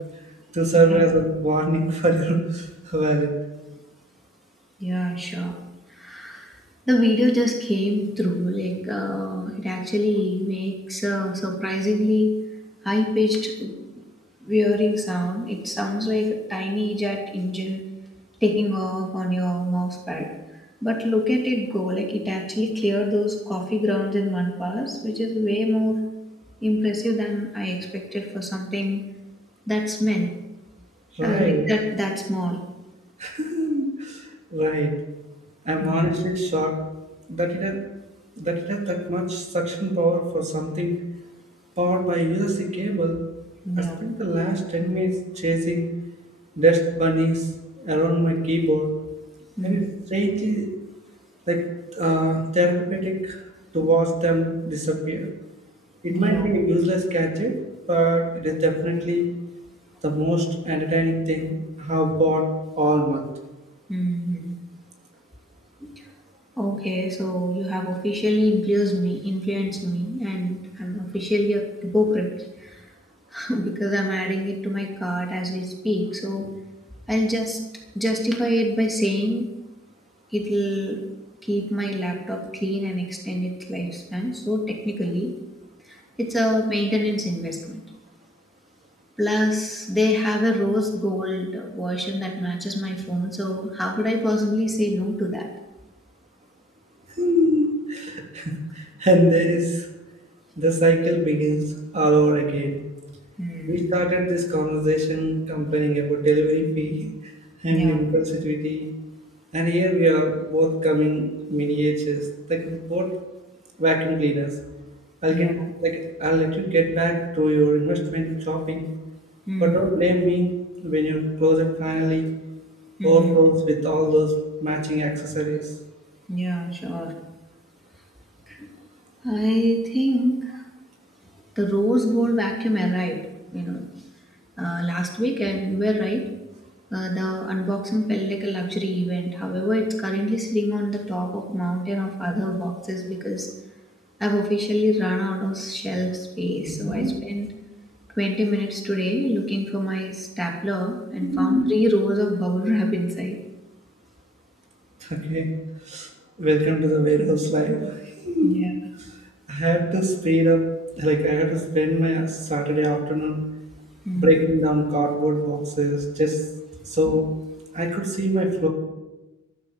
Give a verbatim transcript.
to serve as a warning for your wallet. Yeah, sure. The video just came through. Like uh, it actually makes a surprisingly high-pitched whirring sound. It sounds like a tiny jet engine taking off on your mouse pad. But look at it go! Like it actually cleared those coffee grounds in one pass, which is way more impressive than I expected for something that's meant uh, like Right, that that small. right. I'm honestly shocked that it has that it has that much suction power for something powered by U S B cable. I Yeah. spent the last ten minutes chasing dust bunnies around my keyboard, and it's strangely like uh, therapeutic to watch them disappear. It might Yeah. be a useless gadget, but it is definitely the most entertaining thing I have bought all month. Mhm. Okay, so you have officially influenced me, influenced me, and I'm officially a hypocrite because I'm adding it to my cart as we speak. So I'll just justify it by saying it'll keep my laptop clean and extend its lifespan. So technically, it's a maintenance investment. Plus, they have a rose gold version that matches my phone. So how could I possibly say no to that? And there is the cycle begins all over again. We started this conversation complaining about delivery fee and Yeah. impulsivity, and here we are both coming miniatures, like both vacuum cleaners. I'll Yeah. get like I'll let you get back to your investment shopping, but don't blame me when your closet finally overflows with all those matching accessories. Yeah, sure. I think the rose gold vacuum arrived, you know, uh, last week, and you were right. Uh, the unboxing felt like a luxury event. However, it's currently sitting on the top of mountain of other boxes because I've officially run out of shelf space. So I spent twenty minutes today looking for my stapler and found three rows of bubble wrap inside. Okay, welcome to the warehouse life. Yeah. I had to speed up, like I had to spend my Saturday afternoon breaking down cardboard boxes just so I could see my floor.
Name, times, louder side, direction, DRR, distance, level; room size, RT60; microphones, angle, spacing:
voice 1, 0.5-3.3 31.1-31.7 33.2-34.2 34.5-34.9 35.6-36.7 37.3-37.8 38.4-41.0 41.8-43.2 43.8-45.1 45.4-45.9 46.6-47.5 47.8-48.9 49.6-49.8 50.1-50.7 51.5-51.6 51.9-53.4 53.7-55.3 56.0-59.3 60.0-62.5 62.8-63.3 97.2-99.9 100.6-101.6 101.9-102.8 103.7-107.1 107.6-108.9 109.5-113.1 113.8-114.5 115.2-115.5 115.8-118.9 119.6-120.5 120.8-122.3 123.0-124.3 124.6-125.6 146.7-147.1 151.2-151.7 155.0-155.5 155.9-156.1 156.4-158.5 159.5-160.6 161.0-163.4 164.1-166.4 166.9-167.3 167.7-168.7, right 1 dB, 35° right, 2 dB, 3.0 m, -22 dB
voice 2, 4.8-5.6 5.9-6.6 6.9-12.3 12.8-14.0 14.4-17.8 18.4-26.0 26.6-29.0 29.7-30.3 31.2-32.6 35.8-36.1 43.6-44.0 49.6-49.9 56.1-56.4 63.9-64.6 65.8-66.0 66.6-72.9 73.3-76.5 77.1-77.6 77.9-79.5 80.3-81.0 81.4-85.3 85.8-87.8 89.2-95.5 103.4-103.8 107.7-108.0 115.3-115.6 119.5-119.8 123.0-123.4 126.3-127.1 128.5-128.7 129.2-130.6 131.6-133.2 133.5-133.9 134.6-136.2 136.9-143.5 144.2-147.5 148.2-153.4 158.4-158.7 164.0-164.4, equal, ahead, 0 dB, 2.5 m, -25 dB
14.0 x 13.5 x 7.3 m, 1.0 s
head